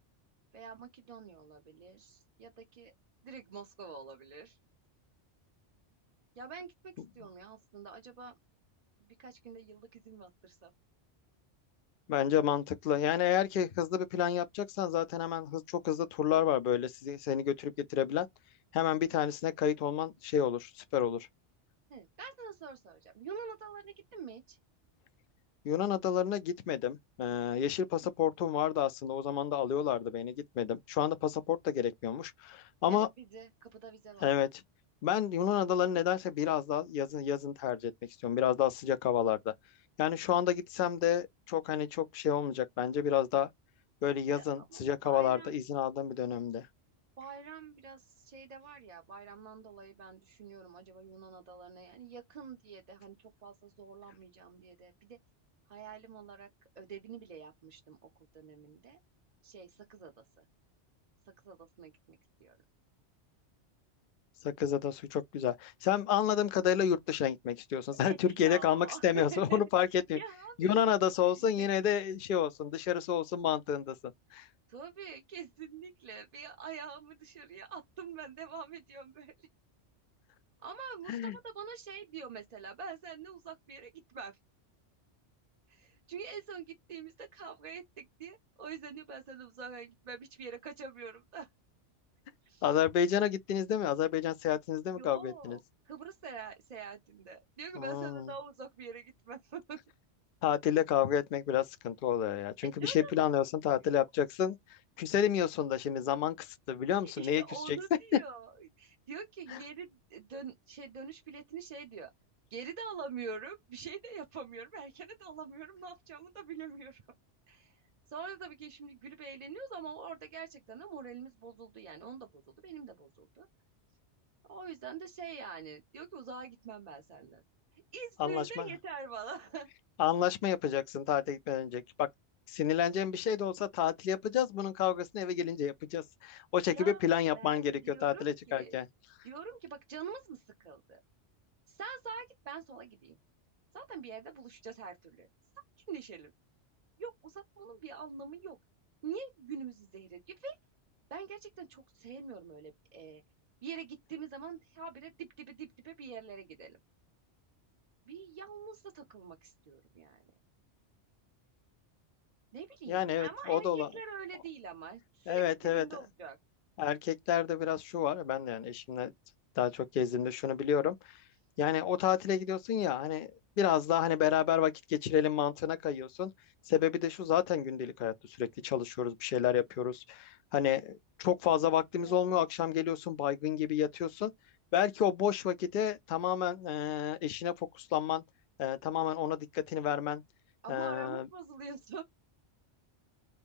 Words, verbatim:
Veya Makedonya olabilir. Ya da ki direkt Moskova olabilir. Ya ben gitmek istiyorum ya aslında. Acaba birkaç günde yıllık izin mi attırsam? Bence mantıklı. Yani eğer ki hızlı bir plan yapacaksan zaten hemen hız, çok hızlı turlar var böyle sizi seni götürüp getirebilen. Hemen bir tanesine kayıt olman şey olur, süper olur. Evet, ben sana soru soracağım. Yunan adalarına gittin mi hiç? Yunan adalarına gitmedim. Ee, yeşil pasaportum vardı aslında. O zaman da alıyorlardı beni. Gitmedim. Şu anda pasaport da gerekmiyormuş. Evet, Ama vize. Kapıda vize var. evet, ben Yunan adalarını nedense biraz daha yazın yazın tercih etmek istiyorum. Biraz daha sıcak havalarda. Yani şu anda gitsem de çok hani çok şey olmayacak bence. Biraz daha böyle Ya yazın ama sıcak havalarda bayram izin aldığım bir dönemde. bayram biraz şey de var ya, bayramdan dolayı ben düşünüyorum acaba Yunan adalarına, yani yakın diye de hani çok fazla zorlanmayacağım diye de, bir de hayalim olarak ödevini bile yapmıştım okul döneminde, şey Sakız Adası. Sakız Adası'na gitmek istiyorum. Sakız Adası çok güzel. Sen anladığım kadarıyla yurt dışına gitmek istiyorsun. Sen Türkiye'de Ya kalmak istemiyorsun. Onu fark etmiyorum. Yunan birazcık adası olsun yine de şey olsun, dışarısı olsun mantığındasın. tabii kesinlikle bir ayağımı dışarıya attım, ben devam ediyorum böyle. Ama Mustafa da bana şey diyor mesela, ben seninle uzak bir yere gitmem. Çünkü en son gittiğimizde kavga ettik diye. O yüzden diyor ben seninle uzağa gitmem. Hiçbir yere kaçamıyorum da. Azerbaycan'a gittiğinizde mi? Azerbaycan seyahatinizde mi kavga Yo, ettiniz? Kıbrıs sera- seyahatinde. Diyor ki ben seninle Hmm. daha uzak bir yere gitmem. Tatilde kavga etmek biraz sıkıntı oluyor ya. E Çünkü bir şey canım. planlıyorsun, tatil yapacaksın. Küsemiyorsun da şimdi zaman kısıtlı biliyor musun? İşte Neye onu küseceksin? diyor. Diyor ki geri dön şey dönüş biletini şey diyor. Geri de alamıyorum. Bir şey de yapamıyorum. Erkene de alamıyorum. Ne yapacağımı da bilemiyorum. Sonra tabii ki şimdi gülüp eğleniyoruz ama orada gerçekten de moralimiz bozuldu yani. Onun da bozuldu, benim de bozuldu. O yüzden de şey yani diyor ki uzağa gitmem ben senden. İzmir'de Anlaşma. yeter bana. Anlaşma yapacaksın tatil gitmeden önce. Bak sinirleneceğin bir şey de olsa tatil yapacağız. Bunun kavgasını eve gelince yapacağız. O şekilde bir Ya plan yapman ben gerekiyor diyorum tatile ki çıkarken. diyorum ki bak canımız mı sıkıldı? Sen sağa git, ben sola gideyim. Zaten bir yerde buluşacağız her türlü. Sakinleşelim. Yok, uzatmanın bir anlamı yok. Niye günümüzü zehir ediyor? Ve ben gerçekten çok sevmiyorum öyle e, bir yere gittiğimiz zaman habire dip dibe dip dibe bir yerlere gidelim. Bir yalnız da takılmak istiyorum yani. Ne bileyim. Yani evet Ama o da olan. erkekler öyle değil ama. Sürekli Evet evet. birinde olacak. Erkeklerde biraz şu var. Ben de yani eşimle daha çok gezdiğimde şunu biliyorum. Yani o tatile gidiyorsun ya hani biraz daha hani beraber vakit geçirelim mantığına kayıyorsun. Sebebi de şu zaten gündelik hayatta sürekli çalışıyoruz, bir şeyler yapıyoruz. Hani çok fazla vaktimiz olmuyor. Akşam geliyorsun baygın gibi yatıyorsun. Belki o boş vakite tamamen e, eşine fokuslanman, e, tamamen ona dikkatini vermen, e, Ama aramız bozuluyorsun.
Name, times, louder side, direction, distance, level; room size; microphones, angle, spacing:
voice 1, 0.5-2.9 3.2-4.6 6.4-8.4 9.0-10.7 21.9-24.6 27.9-28.1 32.9-34.4 44.3-45.6 47.2-55.2 55.7-56.5 56.8-59.0 59.4-60.4 61.4-62.6 68.0-69.6 70.1-70.7 71.0-71.7 74.7-79.5 80.6-84.4 85.7-91.5 92.5-92.7 94.9-99.8 102.6-103.1 103.8-104.0 107.0-112.1 112.5-117.0 117.5-117.8 118.1-123.5 124.5-127.4 127.7-129.7 136.7-137.0 137.3-138.8 139.2-141.0 141.7-143.2 143.7-145.3 145.9-146.3 147.0-148.6 149.0-150.6 151.1-153.2 153.6-156.7 158.1-160.2 162.5-166.4 182.0-182.5 190.6-192.0, right 6 dB, 45° right, 0.6 m, -45 dB
voice 2, 12.1-18.3 18.7-21.2 25.6-33.1 34.2-34.5 35.0-37.9 38.2-39.4 40.0-43.5 44.0-46.7 64.4-70.2 70.6-73.9 74.3-74.4 81.1-81.3 92.6-95.6 97.8-98.2 100.4-104.6 105.0-107.8 109.5-109.6 128.2-128.7 130.0-132.1 132.5-138.9 162.9-163.9 165.3-165.8 166.8-169.1 169.6-171.0 171.6-173.3 173.6-176.3 176.7-184.3 184.7-188.2 188.6-190.2 190.7-191.3, left 10 dB, 60° left, 0.6 m, -30 dB
2.9 x 2.5 x 3.5 m
omnidirectional pair, 1.2 m